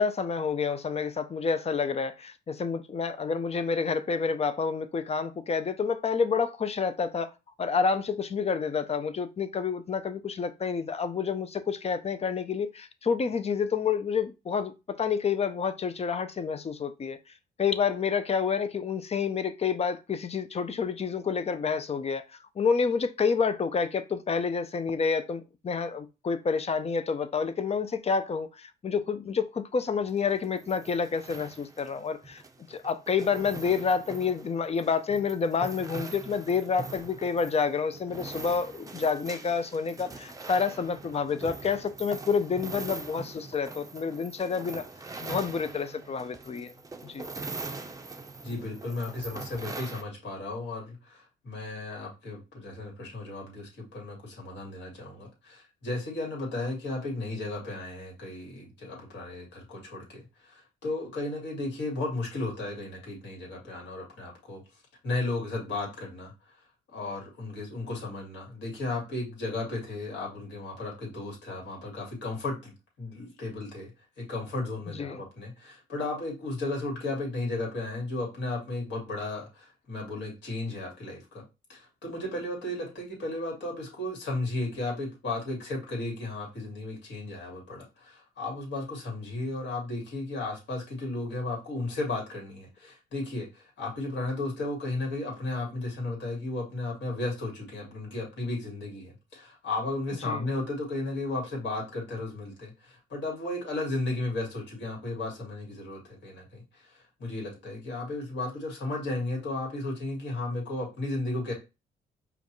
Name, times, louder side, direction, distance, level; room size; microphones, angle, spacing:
voice 1, 0.0-7.3 7.6-17.2 17.6-32.4 32.7-44.8 45.2-46.7 47.0-47.3 74.9-75.2 100.2-100.4, left 5 dB, 30° left, 0.5 m, -29 dB
sound 1, 30.1-50.0, right 3 dB, 15° right, 0.6 m, -42 dB
voice 2, 48.4-64.6 65.0-66.6 66.9-73.9 74.2-81.4 81.7-111.5, left 2 dB, 65° left, 2.1 m, -34 dB
5.0 x 2.4 x 3.0 m
cardioid pair, 90°, 20 cm